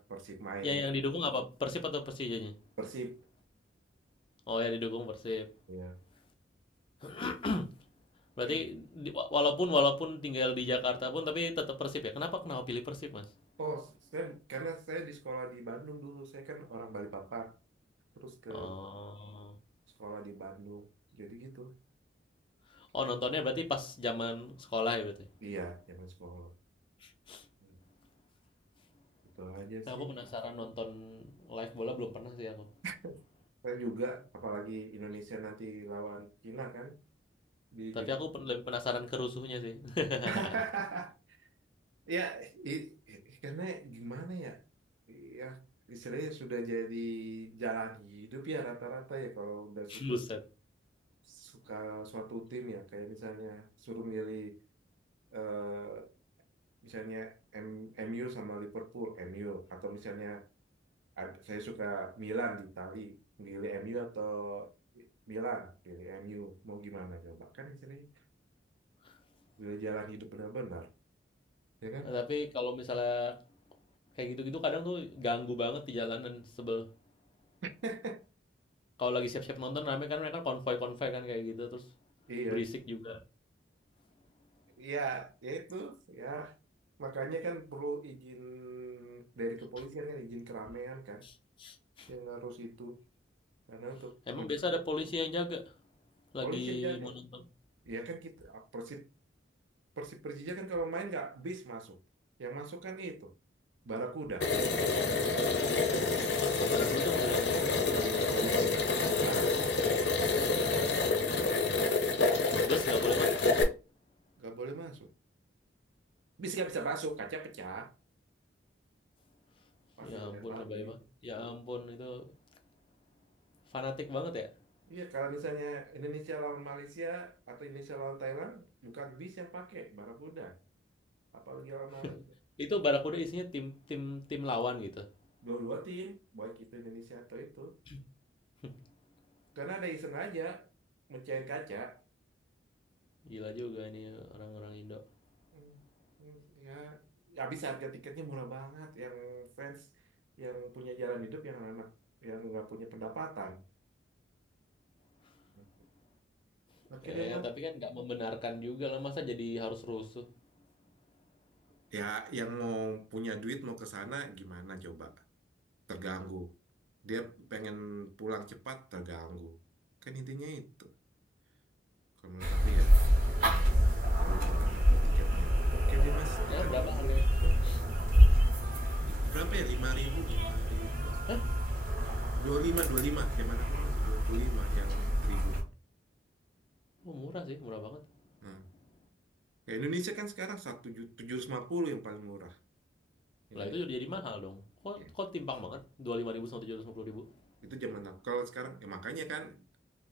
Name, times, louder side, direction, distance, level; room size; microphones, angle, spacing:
voice 1, 0.0-0.8 2.8-3.2 5.7-6.0 8.5-8.6 13.6-17.6 18.2-18.8 20.0-20.9 21.2-21.7 25.4-26.5 27.6-27.7 29.4-30.1 32.8-33.2 33.6-37.0 37.7-38.1 40.2-41.1 42.1-44.6 45.1-45.6 45.9-50.2 51.3-54.6 55.3-56.1 56.8-60.5 61.2-68.1 69.6-70.9 71.8-72.1 77.6-78.2 82.3-82.6 84.8-86.5 87.0-91.3 92.1-93.0 93.7-94.5 96.4-97.2 97.9-99.0 100.0-102.0 102.4-103.3 103.8-104.5 105.1-105.9 107.9-109.6 114.4-115.1 116.4-117.9 120.0-121.0 124.9-130.6 131.3-132.2 135.4-137.8 139.6-140.7 141.1-142.0 145.5-145.8 146.2-149.9 150.4-151.9 152.2-153.6 155.6-155.7 156.9-157.5 161.9-165.1 165.9-166.5 167.0-169.6 170.1-170.9 172.2-172.9 174.2-175.6 175.8-177.1 179.0-181.6 182.0-185.6 188.4-188.7 189.7-192.6 193.5-193.7 195.0-195.1 197.6-199.6, right 3 dB, 85° right, 0.5 m, -40 dB
voice 2, 0.6-2.6 4.5-5.5 7.0-7.7 8.4-13.2 18.5-19.6 22.8-25.2 27.0-27.4 29.9-32.7 37.9-40.3 49.9-50.4 72.0-73.4 74.2-76.9 79.0-81.8 82.5-83.2 91.2-91.3 91.6-92.1 94.3-95.7 96.3-97.2 106.7-107.8 111.0-111.8 112.6-113.5 120.0-121.0 121.2-122.3 123.7-124.5 132.0-132.1 132.6-135.1 137.9-138.0 138.6-138.7 143.2-145.0 157.0-160.3 174.2-174.6 176.5-177.2 177.6-177.8 181.3-181.5 187.0-188.0 193.5-197.2, left 2 dB, 25° left, 0.4 m, -36 dB
sound 1, 104.4-113.6, left 3 dB, 65° left, 0.6 m, -28 dB
sound 2, 172.4-185.6, equal, 45° right, 0.7 m, -28 dB
2.8 x 2.0 x 3.9 m
head